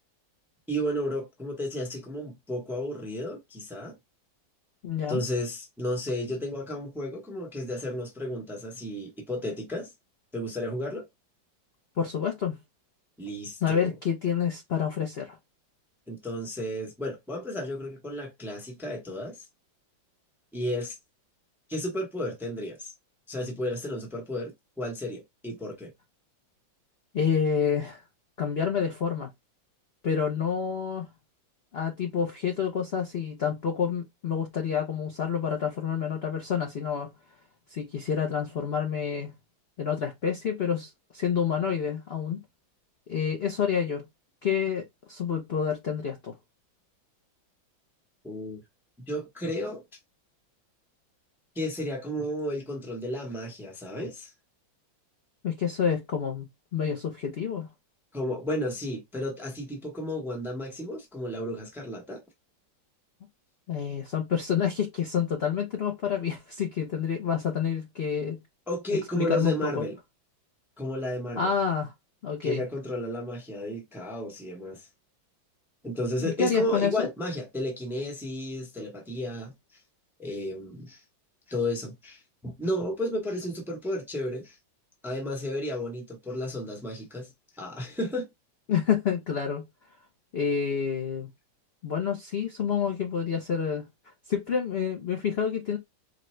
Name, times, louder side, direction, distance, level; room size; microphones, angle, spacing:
voice 1, 0.7-4.0 5.1-9.9 10.3-11.1 13.2-13.9 16.1-19.4 20.5-21.0 21.7-22.9 23.3-25.9 48.2-48.6 49.0-49.8 51.5-54.3 58.1-62.2 68.7-70.0 70.8-71.5 72.4-74.9 75.8-79.5 80.2-81.0 81.5-84.6 85.0-87.3 87.6-88.3, left 1 dB, ahead, 0.6 m, -33 dB
voice 2, 4.8-5.2 12.0-12.6 13.6-15.4 27.1-28.0 28.4-29.3 30.0-31.1 31.7-37.1 37.7-39.3 39.8-42.4 43.1-44.0 44.4-46.3 55.4-57.7 63.7-68.4 68.9-69.8 71.4-71.9 72.2-72.6 76.2-77.1 88.7-89.6 90.3-91.3 91.8-93.9 94.3-95.8, left 7 dB, 70° left, 0.6 m, -28 dB
5.0 x 2.2 x 3.1 m
omnidirectional pair, 2.1 m